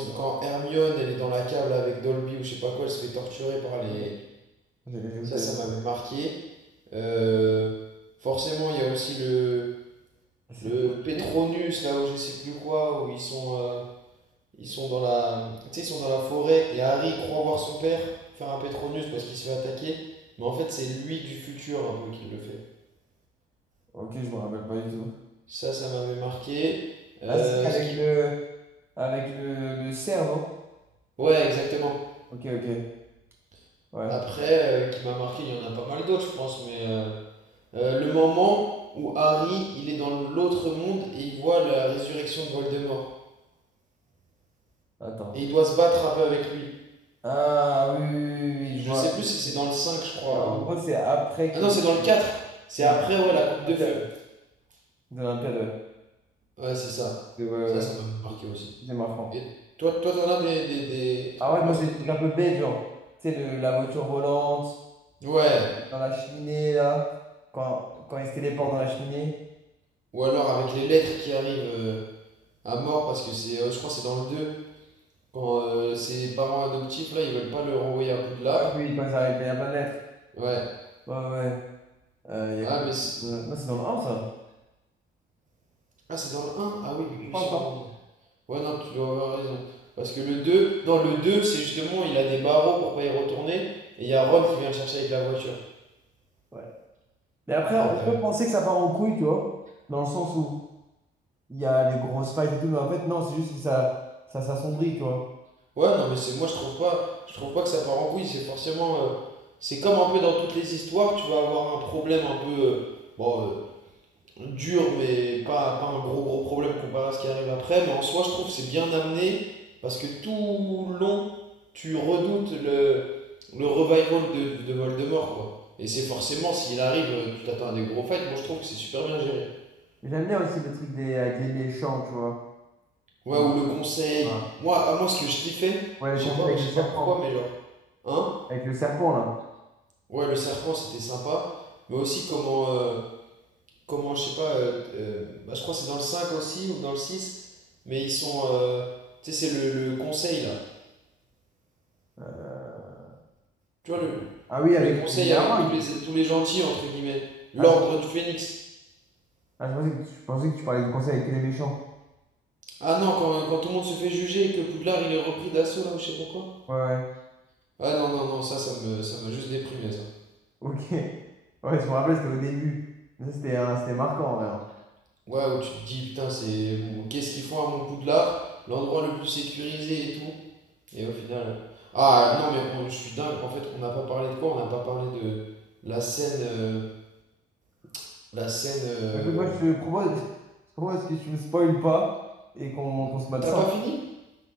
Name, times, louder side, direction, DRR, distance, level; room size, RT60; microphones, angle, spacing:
voice 1, 0.0-4.2 5.2-6.4 6.9-7.8 8.2-9.7 10.6-13.9 14.6-20.0 20.4-22.6 25.5-26.9 27.2-27.9 31.2-32.1 34.1-37.2 37.7-43.2 45.3-46.8 48.8-50.7 51.5-54.0 56.6-57.2 57.7-58.7 59.3-59.4 59.8-61.8 65.2-65.9 70.1-72.1 72.6-74.6 75.3-78.7 80.3-80.8 82.6-83.5 86.1-87.7 88.5-95.6 97.8-98.1 105.8-109.3 109.6-113.7 114.4-119.5 119.8-121.4 121.7-123.2 123.5-129.6 133.3-137.4 138.0-138.4 140.1-143.1 143.9-147.3 147.9-149.0 149.2-150.7 153.8-154.3 154.8-158.6 162.8-166.5 167.8-170.1 175.3-180.4 180.9-185.5 185.8-186.9 187.9-188.0 188.3-189.5 193.0-193.1 193.4-194.0, right 3 dB, 40° right, -1 dB, 1.5 m, -26 dB
voice 2, 4.9-5.5 10.5-10.7 11.1-11.3 23.9-25.1 27.3-28.4 29.0-30.5 32.3-32.8 33.9-34.2 45.0-45.4 47.2-49.5 50.2-51.7 52.8-53.0 53.8-53.9 55.1-55.7 57.4-57.9 58.3-58.4 58.8-59.3 61.4-62.8 63.2-64.7 65.9-67.1 67.5-69.4 78.5-79.9 81.1-81.6 82.2-82.8 83.2-84.3 87.1-87.7 96.5-96.7 97.5-99.4 99.9-100.6 101.5-103.9 104.3-105.2 130.0-132.4 133.3-133.4 134.2-134.4 136.0-137.1 138.5-139.3 152.2-153.1 154.5-155.7 157.6-157.7 159.6-161.7 166.7-167.0 170.6-171.1 171.6-172.8 173.2-174.6 189.1-190.2 190.8-192.1 192.5-193.6, right 1 dB, 10° right, -2 dB, 1.4 m, -27 dB
9.9 x 3.9 x 3.8 m, 0.96 s
cardioid pair, 90°, 20 cm